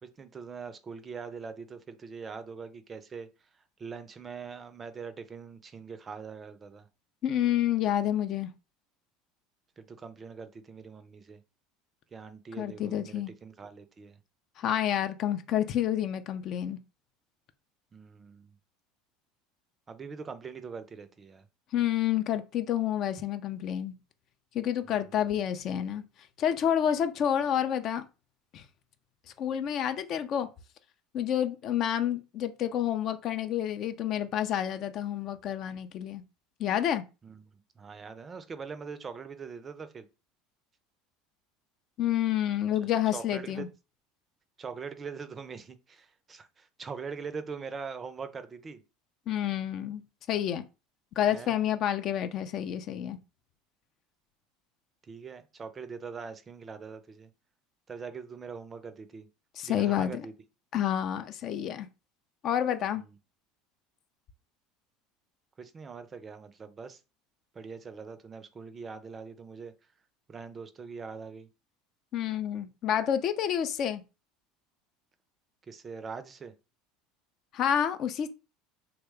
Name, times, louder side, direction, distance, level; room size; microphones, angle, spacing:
voice 1, 0.0-3.3 3.8-6.9 9.8-11.4 12.1-14.2 17.9-18.6 19.9-21.5 24.8-25.2 37.2-37.5 37.8-40.1 43.1-43.6 44.6-48.8 51.3-51.5 55.1-57.3 57.9-59.3 59.6-60.3 62.9-63.2 65.6-67.0 67.5-69.7 70.3-71.5 75.7-76.5, right 5 dB, 30° right, 0.4 m, -42 dB
voice 2, 7.2-8.5 12.6-13.3 14.6-16.8 21.7-23.9 24.5-26.0 26.4-28.0 28.5-28.6 29.4-30.5 31.1-36.2 36.6-37.1 42.0-43.7 49.3-50.0 50.3-50.6 51.2-53.2 59.6-60.2 60.7-61.9 62.4-63.0 72.1-74.0 77.5-78.3, left 10 dB, 45° left, 0.3 m, -29 dB
2.9 x 2.1 x 3.4 m
figure-of-eight pair, 70°, 0 cm